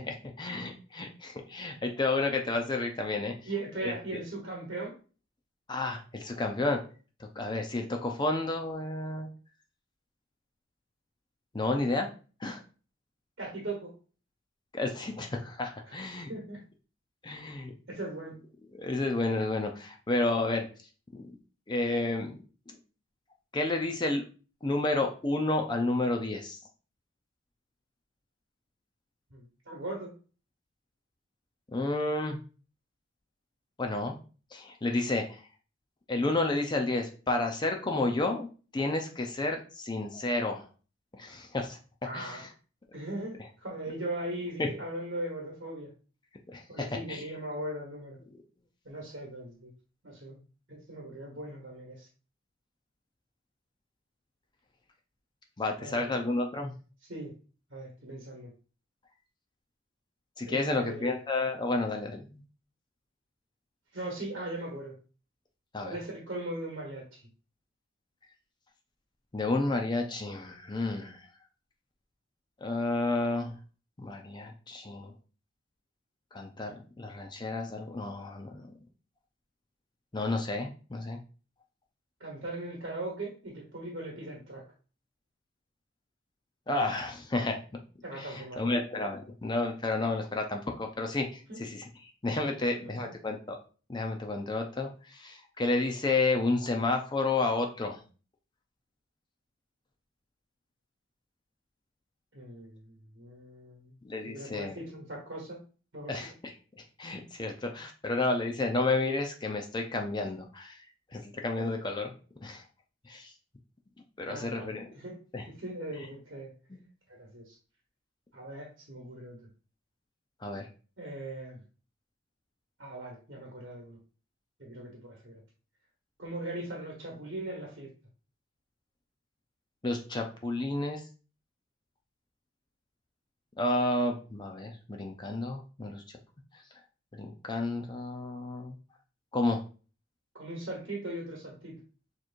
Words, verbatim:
Ahí te va uno que te va a hacer reír también, ¿eh? Y espera, ¿y el Este, subcampeón? ah, el subcampeón. To- A ver, si el tocó fondo. eh, No, ni idea. Casi toco. Casi. Ese es bueno. Ese es bueno, es bueno. Pero a ver, eh, ¿qué le dice el número uno al número diez? Está gordo. Mm, bueno, le dice, el uno le dice al diez, para ser como yo, tienes que ser sincero. O sea, Ah. Joder, y yo ahí dic- hablando de gordofobia. Pobrecito, tío, más gordo el número. Pues no sé, pero no sé. Se me ocurrió, es bueno también ese. va, ¿te A sabes ver, algún otro? sí, a ver, estoy pensando. Si quieres en lo que Eh, piensa, oh, bueno, dale, dale. no, sí, ah, ya me acuerdo. A ¿Cuál ver, es el colmo de un mariachi? de un mariachi. mm, ah, mariachi. Cantar las rancheras, algo. No, no, no, no, no sé, no sé. Cantar en el karaoke y que el público le pida el track. Ah, Es bastante no me malo. lo esperaba. No, pero no me lo esperaba tampoco. Pero sí, sí, sí, sí. Déjame te, déjame te cuento. Déjame te cuento otro. ¿Qué le dice un semáforo a otro? Mm, Le Siempre puedo dice, decir tantas cosas, no lo sé. cierto, pero no, le dice, no me mires que me estoy cambiando. Se está cambiando de color, pero hace Ah, referencia. sí, eh, qué, qué gracioso. A ver, se me ocurre otro. A ver, Eh, ah, vale, ya me acuerdo de uno que creo que te puede hacer gracia. ¿Cómo organizan los chapulines la fiesta? los chapulines. Ah, a ver, brincando. No, los chapulines. Brincando. ¿Cómo? Con un saltito y otro saltito.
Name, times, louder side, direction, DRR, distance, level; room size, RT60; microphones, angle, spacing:
voice 1, 0.0-3.3 3.8-3.9 5.7-6.8 7.2-9.3 11.5-12.1 12.4-12.6 14.7-16.3 17.2-17.7 18.7-20.7 21.1-21.4 21.7-22.8 23.5-24.2 24.6-26.6 31.7-32.4 33.8-34.2 34.5-35.4 36.1-38.5 38.7-40.7 41.1-41.8 42.1-42.5 44.6-44.7 46.5-47.3 55.6-56.7 60.4-62.4 65.7-66.0 69.3-71.2 72.6-73.5 74.0-75.1 76.3-78.6 80.1-81.2 86.7-87.6 88.2-93.6 93.9-98.0 104.0-104.8 106.1-110.8 111.1-112.1 112.4-112.6 113.1-113.3 114.2-114.9 115.3-115.5 116.7-116.8 120.4-120.7 129.8-131.0 133.6-136.0 137.1-138.7 139.3-139.6, left 2 dB, 20° left, 3 dB, 0.5 m, -31 dB
voice 2, 3.4-4.9 13.4-13.9 15.8-15.9 16.3-16.6 17.9-18.4 29.3-30.1 42.0-42.5 42.9-45.9 46.7-48.2 48.8-49.7 50.0-50.4 50.7-52.1 55.8-56.1 57.1-57.3 57.7-58.5 60.4-61.2 63.9-65.0 65.8-67.1 82.2-84.6 88.0-88.7 91.5-91.6 92.5-93.1 102.3-103.9 104.2-105.6 105.9-106.3 114.3-115.2 115.4-116.5 117.1-117.6 118.3-119.5 121.0-121.6 122.8-124.0 124.6-125.4 126.2-127.9 140.3-141.8, right 1 dB, 55° right, -2 dB, 1.1 m, -39 dB
6.6 x 3.0 x 2.5 m, 0.36 s
head